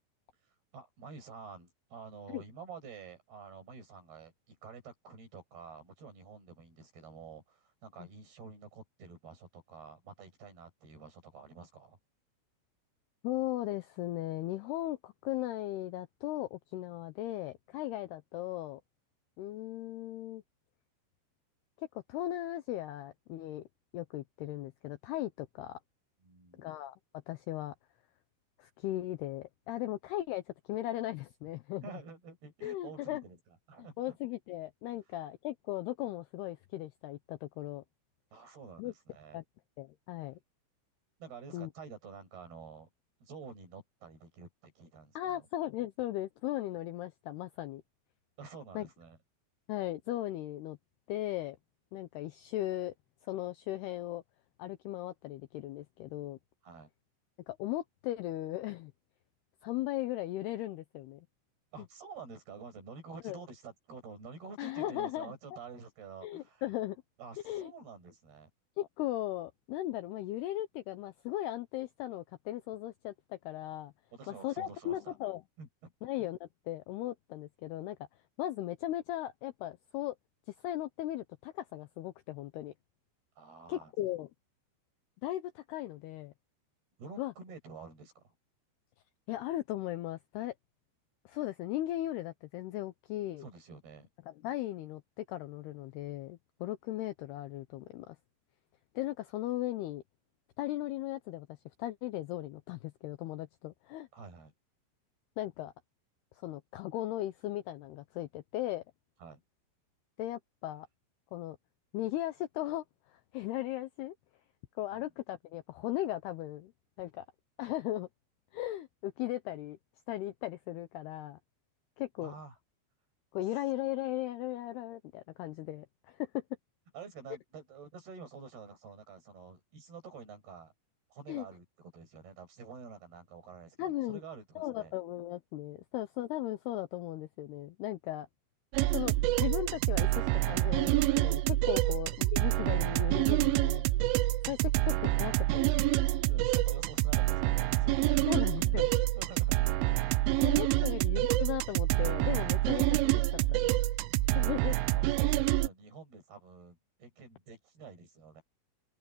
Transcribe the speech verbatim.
あ、まゆさん、あの、はい。今まで、あの、まゆさんが行かれた国とか、もちろん日本でもいいんですけども、なんか印象に残ってる場所とか、また行きたいなっていう場所とかありますか？そうですね。日本国内だと沖縄で、海外だと、うーん、結構東南アジアによく行ってるんですけど、タイとかうん。が私は好きで、あ、でも海外ちょっと決められないですね。多すぎてですか？多すぎて、なんか結構どこもすごい好きでした、行ったところ。あ、そうなんですすごく近ね。くて、はい。なんかあれですか、うん。タイだとなんかあの、象に乗ったりできるって聞いたんですけああ、ど。そうです、そうです。象に乗りました、まさに。あ、そうなんですね。はい、象に乗って、なんか一周、その周辺を歩き回ったりできるんですけど、はい。なんか思ってるさんばいぐらい揺れるんですよね。あ、そうなんですか。ごめんなさい。乗り心地どうでしたってことを、乗り心地って言っていいんですか？ちょっとあれですけど。あ、そうなんですね。結構、なんだろう、まあ揺れるっていうか、まあすごい安定したのを勝手に想像しちゃってたから、まあそれ私も想はそんなこ像しました。とないよなって思ったんですけど、なんか、まずめちゃめちゃ、やっぱそう、実際乗ってみると高さがすごくて、本当に。結ああ、構、だいぶ高いので、ブロうわ、ックメートルはあるんですか？いや、あると思います。だい、そうですね。人間よりだって全然大きい。そうですよね。なんか台に乗ってから乗るので、ご、ろくメートルあると思います。で、なんかその上に、二人乗りのやつで私二人で象に乗ったんですけど、友達と。はいはい。なんか、そのカゴの椅子みたいなのがついてて、はい。で、やっぱ、この右足と左足、こううん。歩くたびにやっぱ骨が多分、なんか、あの浮き出たり、下に行ったりするから、結構、あこう、ゆらゆらゆらゆらゆらゆらゆらみたいな感じで。あ、あれですか、な、だ、だ私は今想像したのが、その、なんか、その、椅子のところになんか、骨があるってことですよね。多分、背骨の中なんかわからないですけど、それ多分、があるってことでそうだすよね。と思いますね。そう、そう、多分そうだと思うんですよね。なんか、その、自分たちは椅子しか感じないんですけど、結構こう、右左に揺れてて、最初結構怖くて、うん、ちょっと予想しなかったですけど、そうなるとそうなんですよ。思ったより揺れるなと思って、でもめちゃめちゃ楽しかったです。あ、そうなんですか。日本で多分、経験できないですよね。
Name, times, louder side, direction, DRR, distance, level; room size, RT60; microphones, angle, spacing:
voice 1, 0.7-12.0 26.2-26.7 31.8-33.4 33.7-34.2 38.3-39.4 41.2-42.9 43.2-45.5 48.4-49.2 56.6-56.9 61.7-66.6 67.2-68.5 74.1-75.1 75.6-75.9 83.4-83.9 87.0-88.3 93.4-94.1 104.1-104.5 109.2-109.4 114.9-115.1 122.2-122.5 126.9-130.7 131.1-135.0 141.9-142.0 146.3-149.7 150.8-151.0 154.0-154.6 154.9-158.4, right 5 dB, 50° right, 7.8 m, -49 dB
voice 2, 13.2-18.8 19.4-20.4 21.8-23.6 23.9-25.8 26.6-26.9 27.3-27.7 28.6-31.8 32.6-33.2 33.8-37.8 38.8-38.9 39.3-39.4 39.8-40.4 41.5-41.7 45.2-47.8 48.7-48.9 49.7-50.8 51.1-51.6 51.9-52.9 53.3-54.2 54.6-56.4 57.5-58.9 59.6-61.3 63.2-63.4 64.6-65.3 66.2-67.0 67.4-67.7 68.8-73.9 74.3-75.4 76.0-78.0 78.4-80.1 80.5-82.7 83.7-84.3 85.2-86.3 87.2-87.3 89.3-90.5 91.3-93.4 94.3-98.2 99.0-100.0 100.6-101.5 101.8-104.1 105.4-105.7 106.4-108.8 110.2-110.9 111.3-111.6 111.9-114.1 114.8-116.7 117.0-117.2 117.6-118.1 118.5-119.8 120.1-121.4 122.0-122.3 123.3-126.4 131.3-131.5 133.8-134.2 134.6-138.3 138.9-139.1 139.4-143.9 144.4-145.8 148.3-148.9 150.4-153.7 154.3-154.8, left 15 dB, 85° left, 2.3 m, -37 dB
sound 1, 138.7-155.7, right 17 dB, 90° right, 3.2 m, -27 dB
open air
omnidirectional pair, 5.7 m